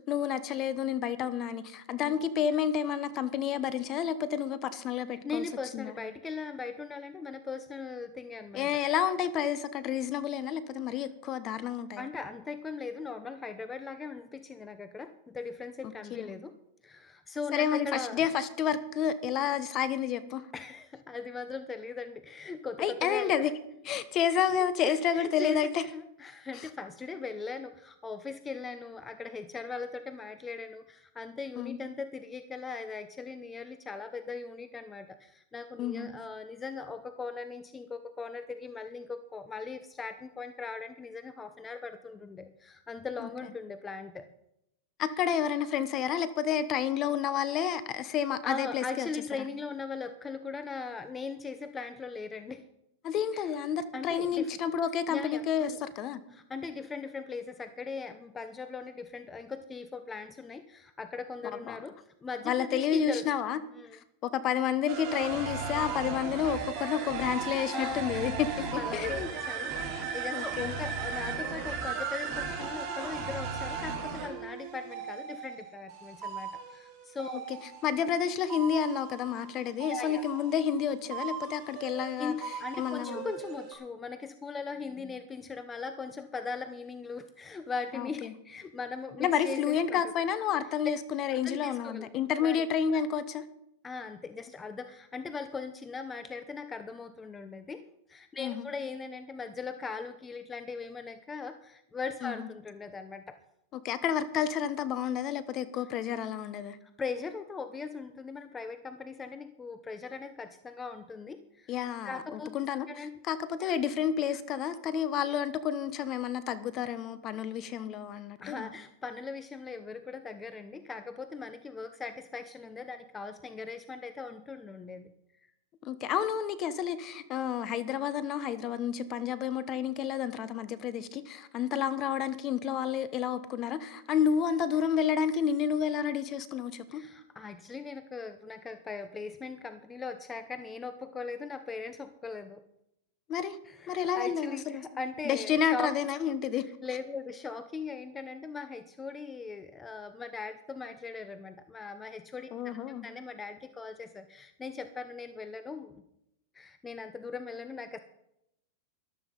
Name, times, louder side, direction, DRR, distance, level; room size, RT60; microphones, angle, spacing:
voice 1, 0.1-5.4 5.7-6.0 8.5-12.1 16.1-16.3 17.5-20.4 22.8-23.5 23.8-25.8 31.6-31.8 35.8-36.1 43.2-43.3 45.0-49.1 53.0-56.2 61.6-61.8 62.5-63.6 64.2-68.5 68.7-69.3 70.3-70.8 77.8-82.3 82.7-83.3 88.0-88.3 89.2-93.4 98.4-98.7 102.2-102.3 103.7-106.8 111.7-112.9 113.2-118.7 125.8-137.0 143.3-143.6 143.9-144.8 145.2-146.7 152.5-153.1, left 8 dB, 35° left, 14 dB, 1.2 m, -30 dB
voice 2, 5.1-8.7 12.0-16.5 16.8-18.3 20.5-23.5 24.3-44.3 48.4-52.6 53.3-54.6 55.1-55.8 56.3-61.9 62.2-63.4 63.7-64.0 67.7-77.4 79.8-80.3 82.2-90.0 91.3-92.1 92.4-92.7 93.8-97.8 98.1-103.4 105.7-105.9 106.8-111.7 112.0-112.5 112.9-113.2 113.6-113.7 118.4-125.1 136.9-142.6 143.6-145.9 146.8-156.0 156.5-158.0, left 4 dB, 15° left, 10 dB, 0.8 m, -40 dB
sound 1, 64.9-78.2 78.5-80.9 81.1-83.7, right 5 dB, 35° right, 4.7 m, -37 dB
13.5 x 12.0 x 5.4 m, 0.79 s
supercardioid pair, 140°, 0 cm